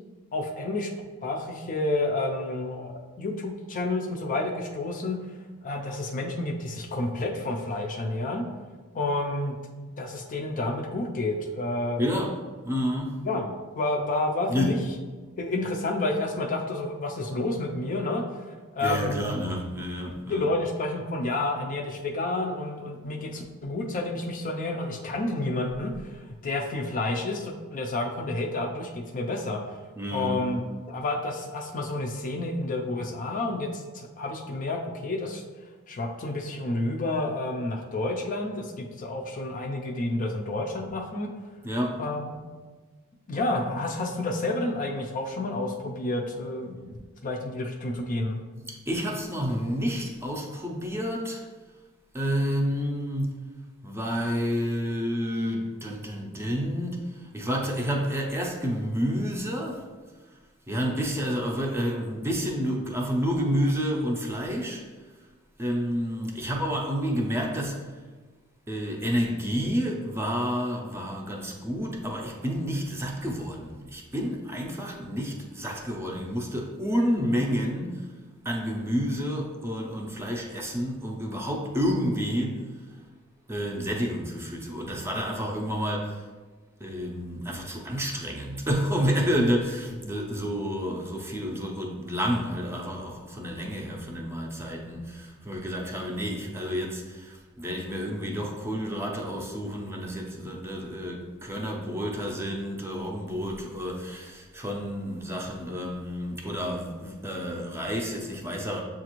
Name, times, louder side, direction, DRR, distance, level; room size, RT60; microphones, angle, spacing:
voice 1, 0.3-0.9 1.2-5.2 5.6-8.4 8.9-9.5 10.0-12.1 13.2-13.5 13.7-14.8 15.4-19.6 20.3-29.8 30.1-30.6 30.9-35.5 35.9-41.3 42.0-42.4 43.3-48.4, left 2 dB, 40° left, 2 dB, 0.4 m, -30 dB
voice 2, 12.0-12.4 12.6-13.2 14.5-14.7 18.8-20.5 30.0-30.5 41.6-42.0 48.7-51.4 52.1-53.4 53.8-59.8 60.7-64.8 65.6-67.8 68.7-78.1 78.4-82.6 83.5-86.2 86.8-108.8, equal, 10° right, 0 dB, 0.5 m, -29 dB
7.3 x 2.5 x 3.0 m, 1.4 s
head